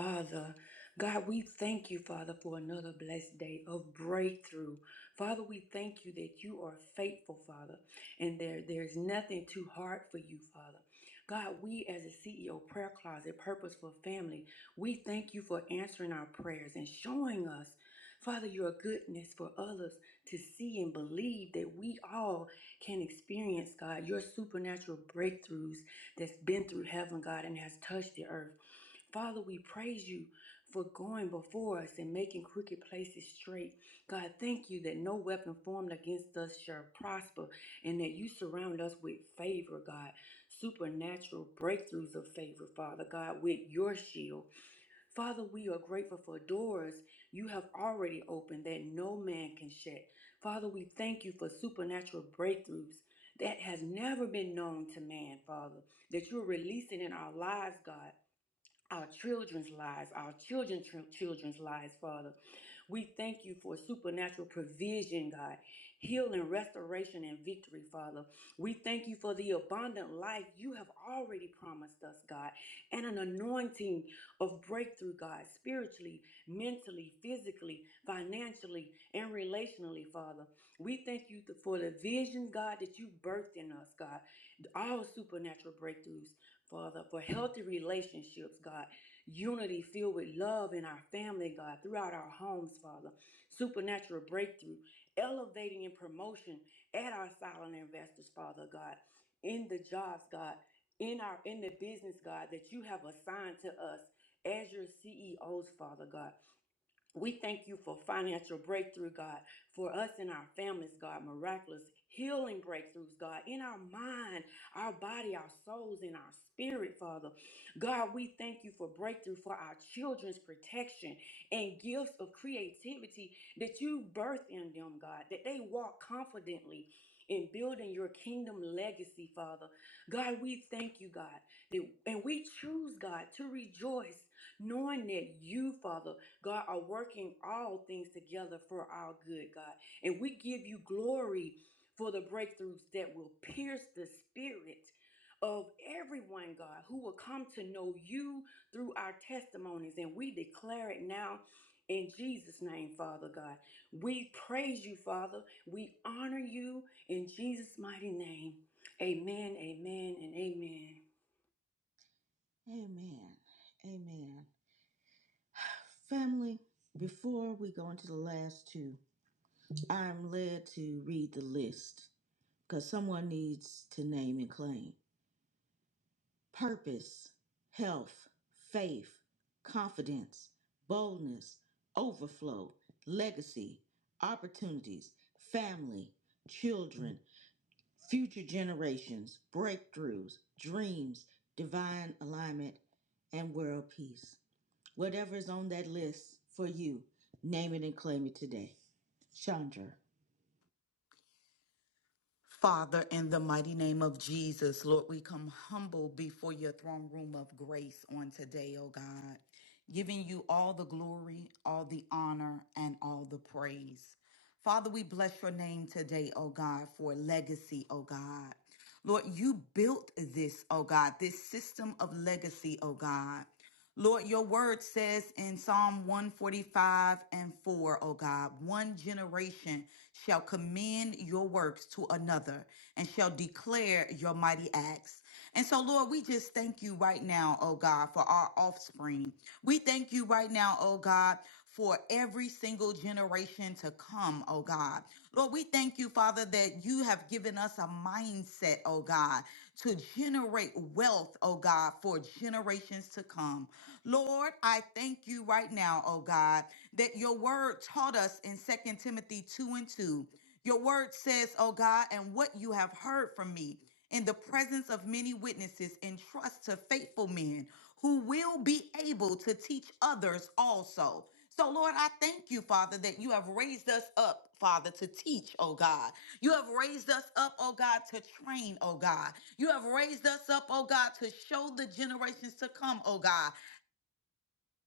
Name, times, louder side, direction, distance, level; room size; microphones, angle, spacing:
voice 1, 0.0-58.1 58.9-99.0 99.4-100.6 101.0-104.0 104.4-106.3 107.1-111.8 112.1-141.5 142.0-144.1 144.3-144.7 145.2-158.6 158.8-161.0, left 1 dB, 10° left, 1.6 m, -43 dB
voice 2, 162.7-164.4 165.5-166.6 166.9-169.0 169.7-172.1 172.7-174.9 176.5-177.3 177.7-178.3 178.6-179.2 179.6-180.5 180.9-181.6 181.9-182.7 183.1-183.8 184.2-185.1 185.4-186.1 186.5-187.5 188.0-191.2 191.6-192.7 193.3-194.4 195.0-197.0 197.4-198.7 199.3-200.0, right 3 dB, 35° right, 0.6 m, -40 dB
voice 3, 202.6-209.4 209.9-214.0 214.6-218.5 219.0-223.4 224.0-229.8 230.1-235.0 235.3-260.2 260.6-263.8 264.1-271.2 271.6-283.8, left 6 dB, 80° left, 0.7 m, -34 dB
22.5 x 8.4 x 2.6 m
head